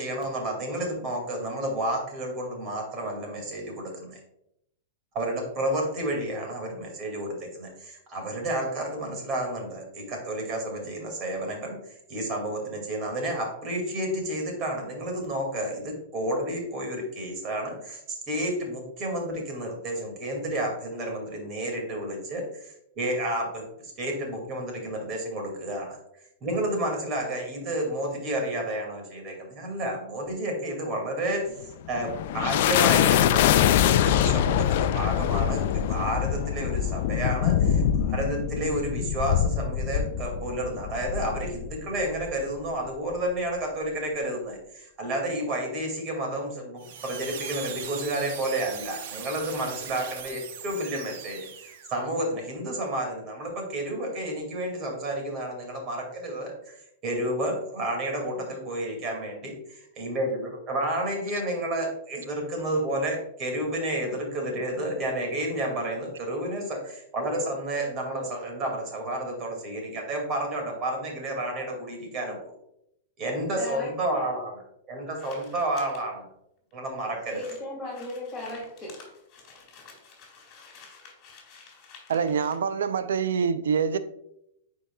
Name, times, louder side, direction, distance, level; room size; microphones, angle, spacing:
voice 1, 0.0-4.2 5.1-11.8 12.1-26.0 26.4-35.6 35.9-56.7 57.0-72.4 73.2-74.5 74.9-76.3 76.7-77.5, right 1 dB, 35° right, 2.2 m, -31 dB
sound 1, 31.6-42.4, left 10 dB, 60° left, 0.3 m, -24 dB
sound 2, 46.8-52.0, right 8 dB, 60° right, 0.8 m, -39 dB
voice 2, 73.6-74.3 77.3-78.9, left 1 dB, 5° left, 2.3 m, -36 dB
sound 3, 75.2-76.0 76.7-76.8 77.0-77.1 77.3-82.6, left 5 dB, 35° left, 2.4 m, -51 dB
voice 3, 82.1-84.0, right 6 dB, 85° right, 0.5 m, -25 dB
9.1 x 4.6 x 2.3 m
hypercardioid pair, 140°, 0 cm